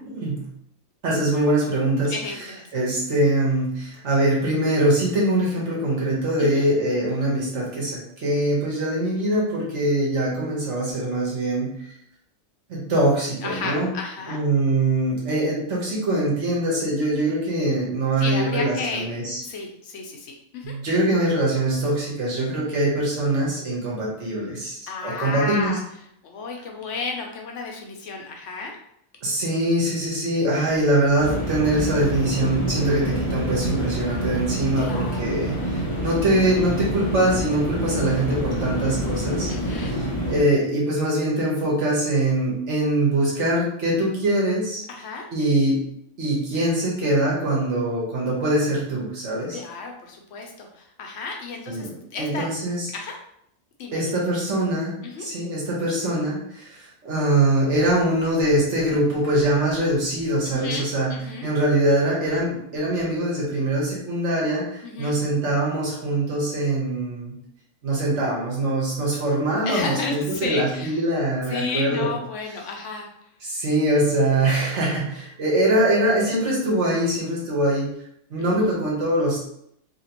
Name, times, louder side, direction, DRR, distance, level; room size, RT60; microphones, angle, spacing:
voice 1, 0.1-0.5 1.0-2.1 2.7-11.7 12.7-13.9 14.3-19.4 20.6-25.7 29.2-44.8 45.3-45.8 46.2-49.6 51.7-52.9 53.9-67.3 67.8-72.1 73.4-77.9 78.3-79.4, right 1 dB, 65° right, -4 dB, 1.3 m, -23 dB
voice 2, 2.1-2.7 6.4-6.6 13.4-14.4 18.2-19.1 19.4-20.7 24.9-25.8 26.2-28.8 34.8-35.3 39.5-40.0 44.9-45.3 49.5-52.5 52.9-53.2 53.8-54.2 55.0-55.3 60.4-61.5 64.8-65.1 69.6-71.0 71.5-73.1 78.4-78.7, left 4 dB, 70° left, 1 dB, 0.9 m, -32 dB
sound 1, 31.2-40.4, equal, 35° left, 0.5 m, -27 dB
2.8 x 2.8 x 2.8 m, 0.72 s
omnidirectional pair, 1.4 m